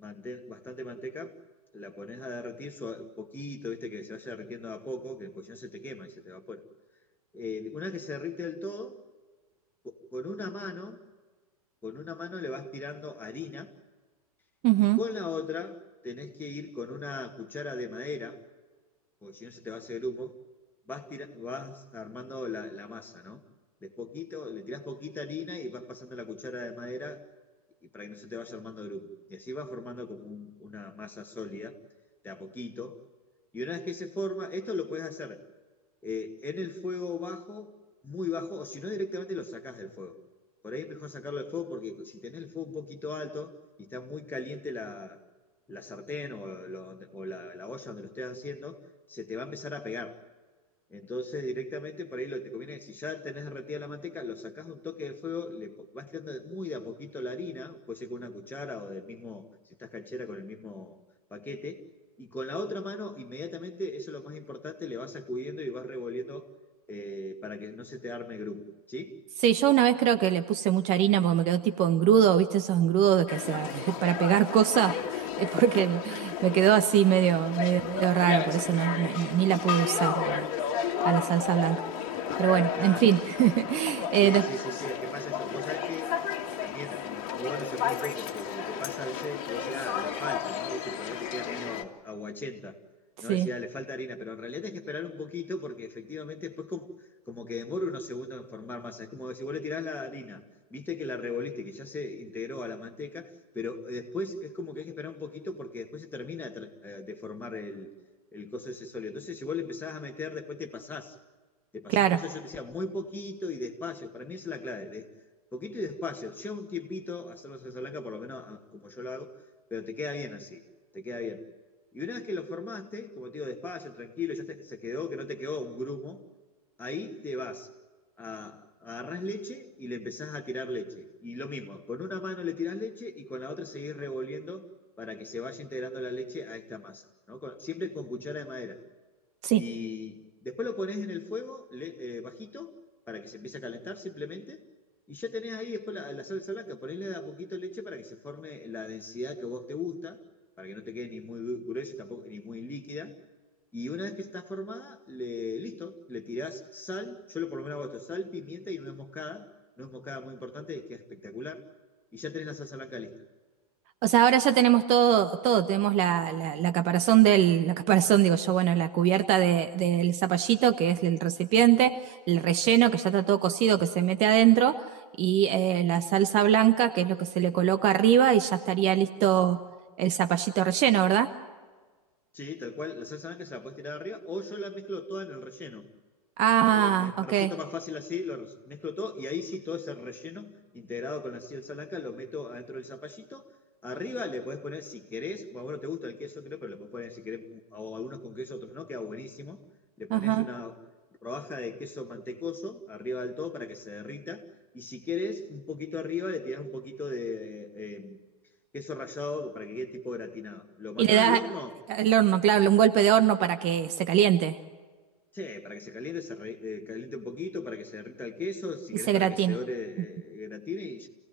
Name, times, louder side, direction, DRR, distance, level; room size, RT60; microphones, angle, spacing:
voice 1, 0.0-1.3 1.7-6.7 7.3-9.0 9.8-11.0 11.8-13.7 14.8-18.4 19.2-20.3 20.9-23.4 23.8-27.2 27.9-31.8 32.2-33.0 33.5-35.4 36.0-37.7 38.0-40.2 40.6-45.2 45.7-48.8 49.1-50.2 50.9-59.4 59.8-61.0 61.3-61.8 62.2-66.5 66.9-69.1 82.7-83.1 84.1-86.2 86.5-92.8 93.2-96.9 97.3-100.4 100.7-107.9 108.3-111.2 111.7-115.1 115.5-119.3 119.7-120.6 120.9-121.5 121.9-126.2 126.8-127.7 128.2-134.7 135.0-138.8 139.5-142.7 143.1-144.6 145.1-150.2 150.6-153.2 153.7-159.5 159.8-161.6 162.1-163.2 182.3-185.9 186.6-193.5 193.8-199.6 200.0-200.8 201.2-204.5 204.7-208.2 208.7-211.8 215.3-221.1, left 3 dB, 10° left, 4 dB, 2.3 m, -37 dB
voice 2, 14.6-15.0 69.4-80.5 81.0-81.8 82.4-84.4 93.3-93.5 112.0-112.2 139.4-139.6 164.0-174.8 175.2-179.6 180.0-181.3 186.4-187.5 200.1-200.5 211.0-211.4 211.9-214.6 219.1-219.6, right 11 dB, 35° right, 10 dB, 1.1 m, -23 dB
sound 1, 73.3-91.8, left 9 dB, 40° left, 2.1 m, -33 dB
28.5 x 18.0 x 9.1 m, 1.4 s
figure-of-eight pair, 100°, 19 cm